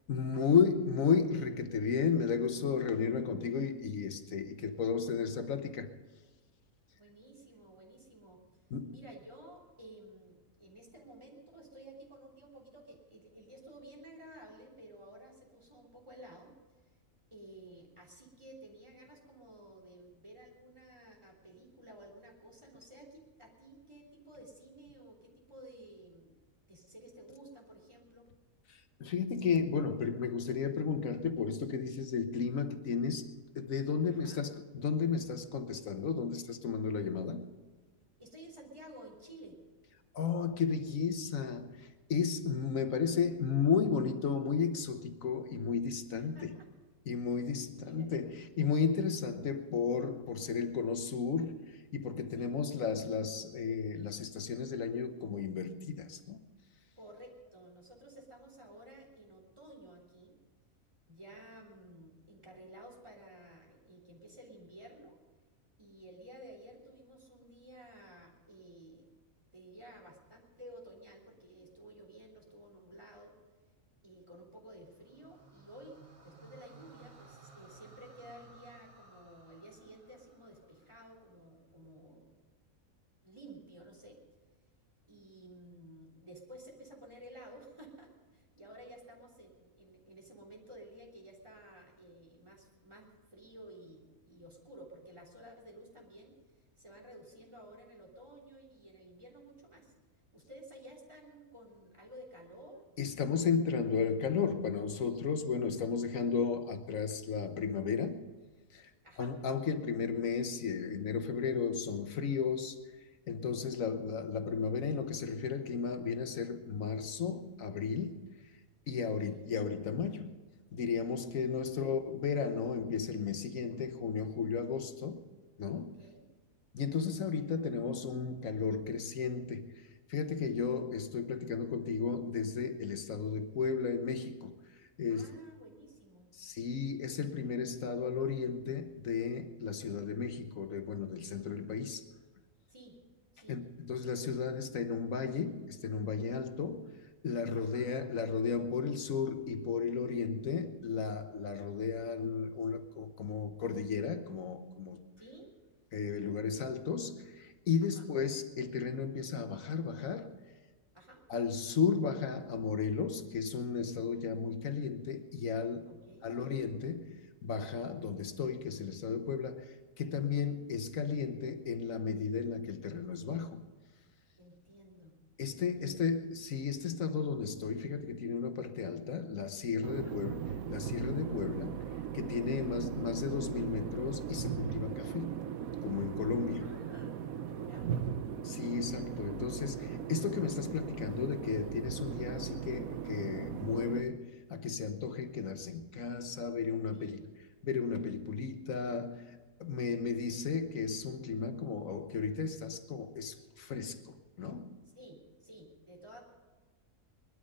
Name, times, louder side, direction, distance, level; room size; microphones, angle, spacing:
voice 1, 0.1-5.9 8.7-9.0 28.7-33.3 33.5-37.5 40.1-46.5 47.1-56.4 103.0-108.2 108.7-108.9 109.2-112.8 113.3-118.2 118.9-120.3 120.7-125.2 125.6-126.0 126.7-129.7 130.1-134.5 135.0-135.3 136.4-142.0 143.5-146.9 147.2-155.0 155.9-160.4 161.3-165.9 166.2-173.7 175.4-180.4 180.7-185.3 185.8-186.8 188.4-197.2 197.6-204.8, left 6 dB, 70° left, 1.4 m, -34 dB
voice 2, 6.9-8.4 8.9-16.6 17.3-26.4 26.7-28.3 34.1-34.4 38.2-39.6 46.2-46.7 47.7-48.1 52.4-52.5 56.9-60.3 61.1-65.2 65.8-69.1 69.5-73.3 74.0-82.4 83.2-84.2 85.1-96.3 96.8-99.9 100.3-102.9 109.0-109.3 119.0-119.5 121.8-121.9 126.0-126.2 135.1-136.3 142.7-143.0 143.3-143.6 147.5-147.9 155.2-155.5 157.9-158.1 160.9-161.2 165.8-166.3 174.4-175.1 175.8-176.1 180.0-180.2 182.5-182.8 186.6-188.0 196.9-197.2 204.9-206.2, right 1 dB, 20° right, 3.3 m, -53 dB
sound 1, 74.9-81.2, right 3 dB, 45° right, 1.8 m, -58 dB
sound 2, 179.8-194.0, right 9 dB, 80° right, 1.2 m, -38 dB
21.0 x 12.5 x 5.3 m
omnidirectional pair, 1.5 m